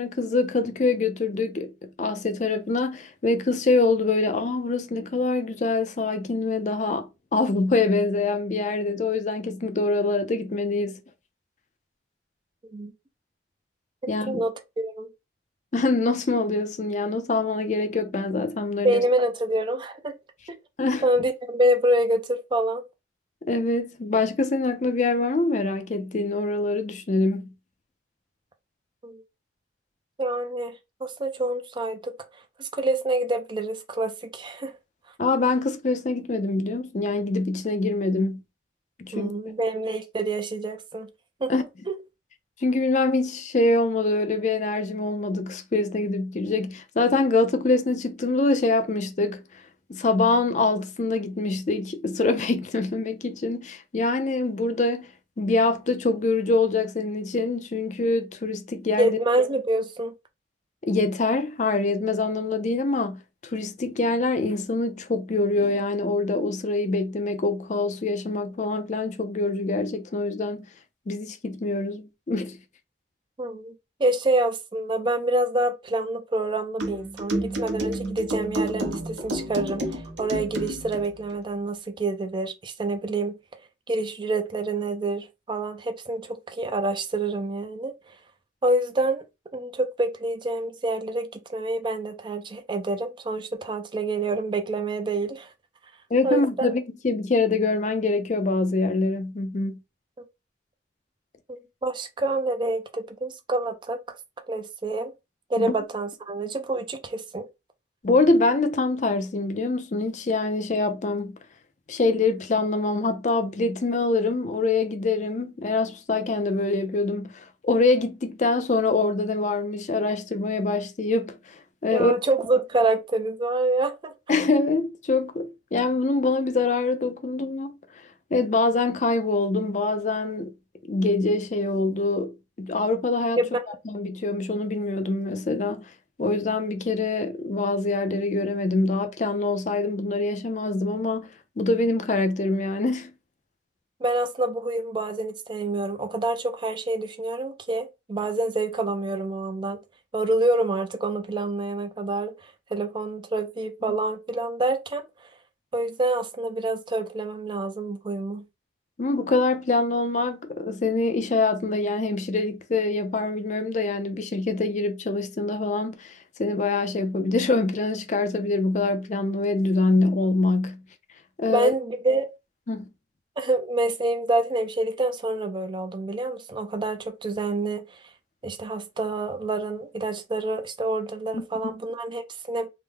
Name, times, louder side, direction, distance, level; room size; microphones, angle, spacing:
voice 1, 0.0-11.0 14.1-14.4 15.7-19.0 20.8-21.0 23.4-27.5 35.2-38.4 39.0-39.3 41.5-41.6 42.6-49.4 49.9-55.1 55.4-59.2 60.8-70.7 71.1-72.6 96.1-99.7 105.6-105.7 108.0-111.4 111.9-121.4 121.8-122.1 124.3-127.8 128.3-130.5 130.9-132.3 132.6-133.4 133.9-135.9 136.2-141.3 141.6-143.1 159.0-166.1 166.4-170.8 171.4-171.7 172.7-172.9 181.3-181.7, left 3 dB, 40° left, 0.4 m, -24 dB
voice 2, 14.3-15.1 18.8-20.1 20.5-20.6 21.0-22.8 29.0-29.2 30.2-30.7 31.0-32.1 32.6-34.7 39.1-41.1 41.4-41.5 41.9-42.0 59.0-60.1 73.4-73.7 74.0-83.4 83.9-87.9 88.6-89.2 89.5-95.5 96.2-96.4 100.2-100.3 101.5-104.2 104.5-105.1 105.5-107.5 121.9-124.1 133.4-133.5 144.0-149.8 150.1-155.0 155.7-158.4 171.5-172.3 173.4-178.0 178.4-182.7, right 2 dB, 25° right, 0.4 m, -27 dB
sound 1, 76.8-81.1, equal, 80° right, 0.8 m, -30 dB
3.3 x 2.1 x 3.3 m
head